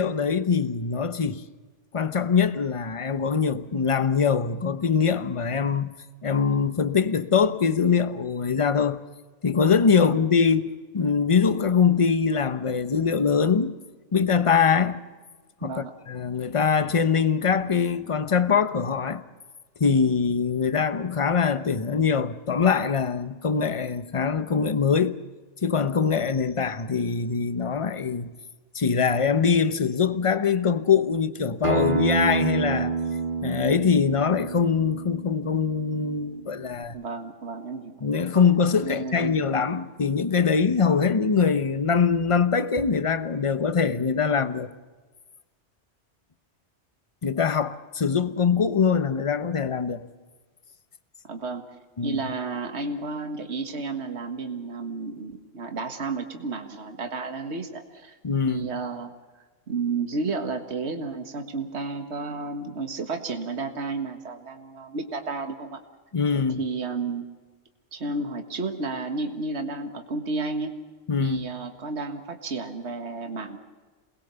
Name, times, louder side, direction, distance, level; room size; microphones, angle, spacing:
voice 1, 0.0-1.4 1.9-5.9 6.2-9.0 9.4-13.8 14.1-15.0 15.6-19.2 19.8-25.2 25.6-28.3 28.7-32.9 33.4-37.0 38.0-44.7 47.2-50.1 52.0-52.2 58.2-58.7 66.1-66.6 71.1-71.4, left 6 dB, 30° left, 0.9 m, -23 dB
voice 2, 15.6-15.9 36.9-38.1 38.8-39.7 51.2-51.6 52.0-58.2 58.5-65.8 66.3-67.2 67.9-70.7 71.2-73.6, right 3 dB, 65° right, 1.9 m, -32 dB
Acoustic guitar, 31.6-36.8, right 4 dB, 45° right, 1.7 m, -29 dB
28.0 x 20.5 x 7.0 m
omnidirectional pair, 1.2 m